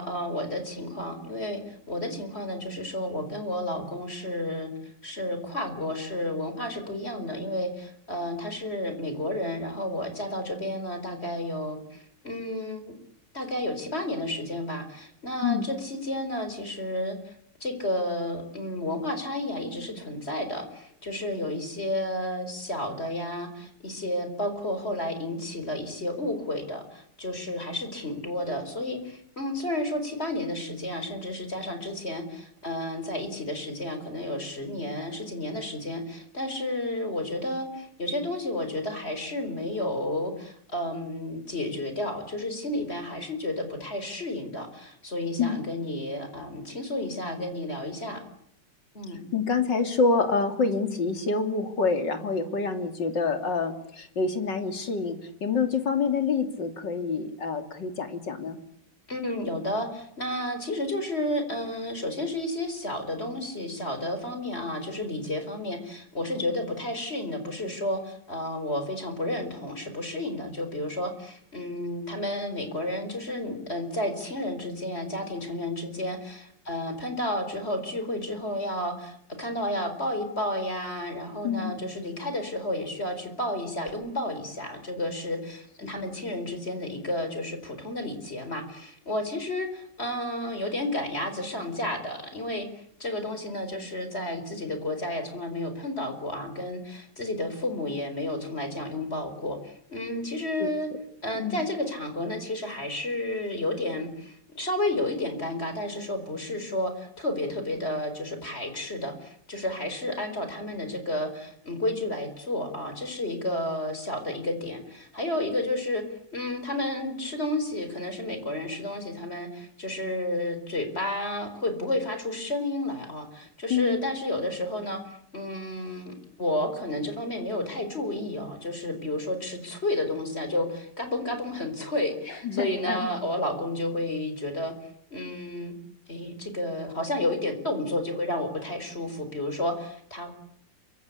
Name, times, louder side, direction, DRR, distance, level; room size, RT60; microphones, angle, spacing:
voice 1, 0.0-4.7 5.0-12.8 13.3-17.3 17.6-48.2 48.9-49.2 59.1-100.9 101.2-116.0 116.3-134.7 135.1-135.7 136.1-140.3, left 1 dB, 30° left, 8 dB, 4.8 m, -31 dB
voice 2, 49.3-58.6 81.4-81.8 85.8-85.9 100.6-100.7 101.4-101.6 123.7-124.0 132.3-133.1, left 4 dB, 65° left, 7 dB, 3.6 m, -27 dB
27.5 x 24.5 x 8.5 m, 0.69 s
omnidirectional pair, 2.0 m